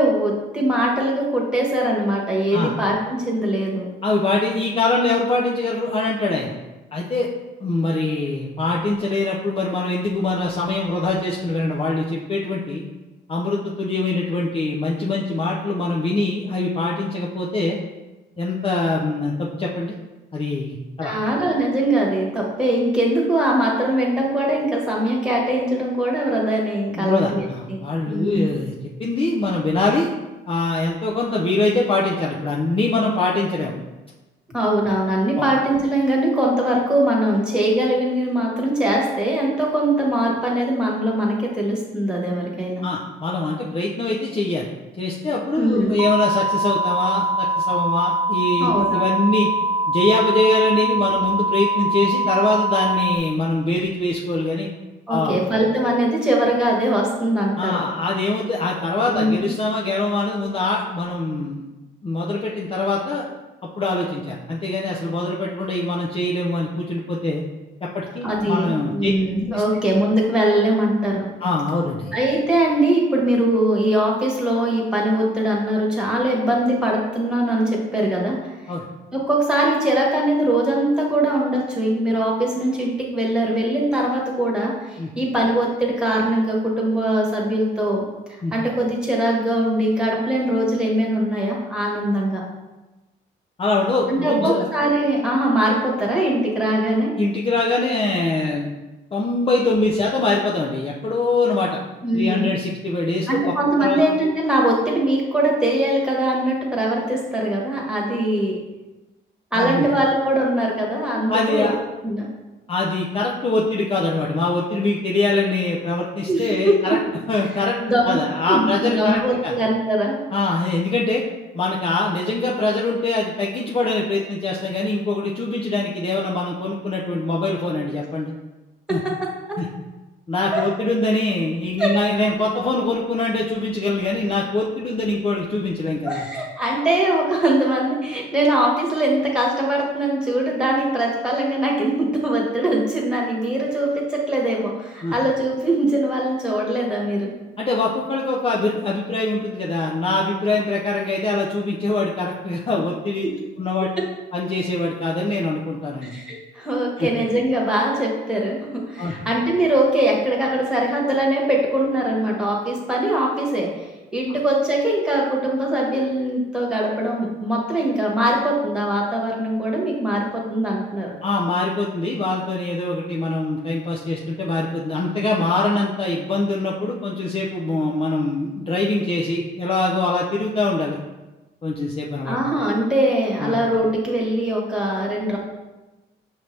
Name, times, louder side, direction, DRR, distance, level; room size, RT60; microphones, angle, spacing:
voice 1, 0.0-3.9 21.0-27.8 28.1-28.5 34.5-42.8 45.5-46.0 48.6-49.0 55.1-57.8 59.1-59.5 68.2-71.3 72.1-78.6 79.1-88.0 88.3-92.4 94.1-97.1 102.0-102.5 103.3-108.6 109.5-111.7 112.0-112.3 116.3-117.0 117.8-118.2 118.5-120.2 128.9-129.6 130.5-130.6 131.8-131.9 136.0-147.3 153.2-153.3 156.0-163.7 164.1-171.1 182.2-185.4, right 1 dB, 5° right, -4 dB, 1.3 m, -21 dB
voice 2, 4.0-6.5 6.9-7.3 7.6-12.8 13.3-17.8 18.4-19.9 20.3-21.1 26.9-28.7 29.0-30.1 30.5-33.7 35.4-35.5 42.8-44.7 45.0-49.5 49.9-54.7 55.1-55.4 57.6-61.6 62.0-63.2 63.8-67.4 67.9-69.1 69.5-69.6 71.4-72.1 78.7-78.8 85.0-85.1 88.4-88.5 93.6-94.7 97.2-98.7 99.1-101.8 102.1-103.5 103.8-104.0 109.5-109.9 111.3-111.8 112.7-117.0 117.3-117.8 118.0-119.5 120.3-121.2 121.5-128.3 128.9-129.0 129.6-129.7 130.3-136.2 145.0-145.1 147.6-153.2 153.6-153.9 154.3-156.2 157.0-157.1 159.0-159.2 171.2-181.0 181.6-182.4 183.4-183.6, left 2 dB, 30° left, -3 dB, 0.5 m, -23 dB
sound 1, 46.0-53.2, right 1 dB, 25° right, 0.4 m, -22 dB
5.9 x 2.7 x 3.2 m, 1.1 s
cardioid pair, 90°, 20 cm